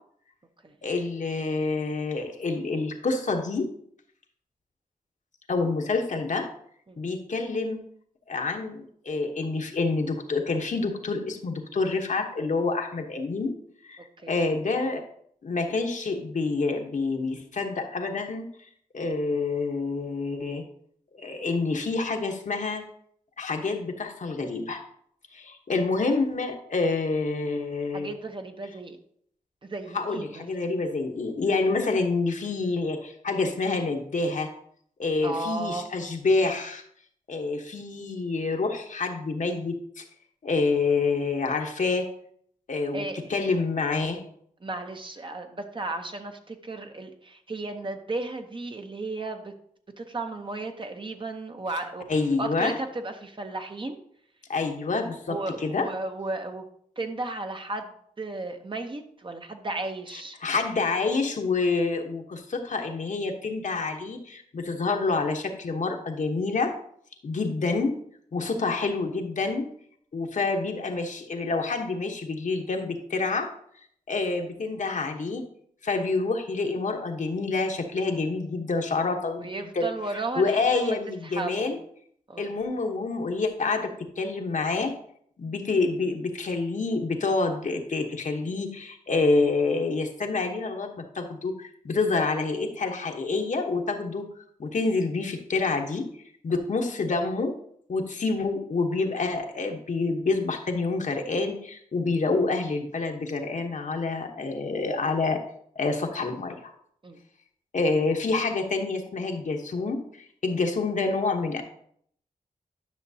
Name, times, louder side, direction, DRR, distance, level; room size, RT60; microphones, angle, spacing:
voice 1, 0.8-3.7 5.5-6.5 7.0-7.8 8.3-13.5 13.8-14.0 14.3-15.1 15.4-18.5 18.9-20.6 21.2-22.8 23.4-24.8 25.3-28.1 29.9-34.5 35.0-36.8 37.3-40.0 40.4-42.1 42.7-43.0 43.3-44.2 52.1-52.7 54.5-55.9 60.4-66.7 67.2-68.0 68.3-69.7 70.1-73.5 74.1-75.5 75.8-79.5 79.7-79.9 80.4-81.8 82.4-85.0 85.4-94.2 94.6-96.1 96.4-97.6 97.9-105.4 105.7-106.7 107.7-111.6, left 3 dB, 60° left, 3 dB, 1.1 m, -27 dB
voice 2, 27.9-29.0 29.6-30.5 35.2-35.9 42.9-43.3 44.6-49.5 50.0-52.1 52.4-54.0 55.3-56.6 57.0-57.9 58.2-60.4 68.4-68.6 79.4-81.0 81.2-81.7 82.3-82.5 96.5-96.6 107.0-107.2, right 2 dB, 35° right, 5 dB, 0.9 m, -34 dB
10.5 x 5.9 x 2.8 m, 0.66 s
cardioid pair, 60°, 14 cm